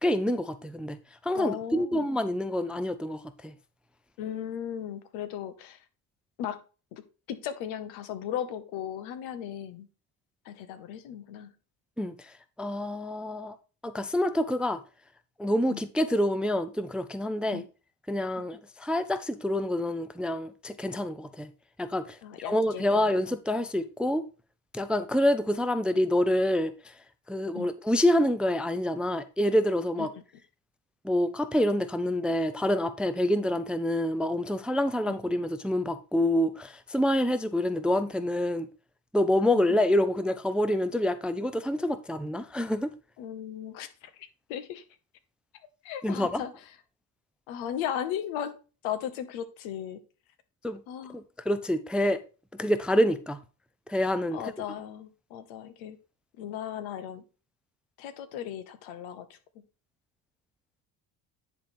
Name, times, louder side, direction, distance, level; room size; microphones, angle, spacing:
voice 1, 0.0-1.0 1.3-3.5 12.0-12.1 12.6-13.5 13.8-14.8 15.4-17.6 18.1-21.5 21.8-22.1 22.5-24.3 24.7-26.7 27.3-30.1 31.0-38.7 39.1-42.9 46.0-46.4 50.6-50.8 51.1-52.2 52.6-53.4 53.9-54.4, left 1 dB, ahead, 0.3 m, -27 dB
voice 2, 1.3-2.1 4.2-5.8 6.4-6.6 6.9-7.0 7.3-9.9 10.4-11.5 15.7-15.8 17.5-17.6 22.2-23.2 27.5-27.7 30.0-30.1 35.1-35.2 39.5-39.6 43.2-44.8 45.8-46.7 47.5-48.5 48.8-50.0 50.9-51.2 54.3-56.0 56.4-57.2 58.0-59.4, left 9 dB, 85° left, 1.2 m, -36 dB
10.0 x 3.5 x 4.3 m
cardioid pair, 95°, 45 cm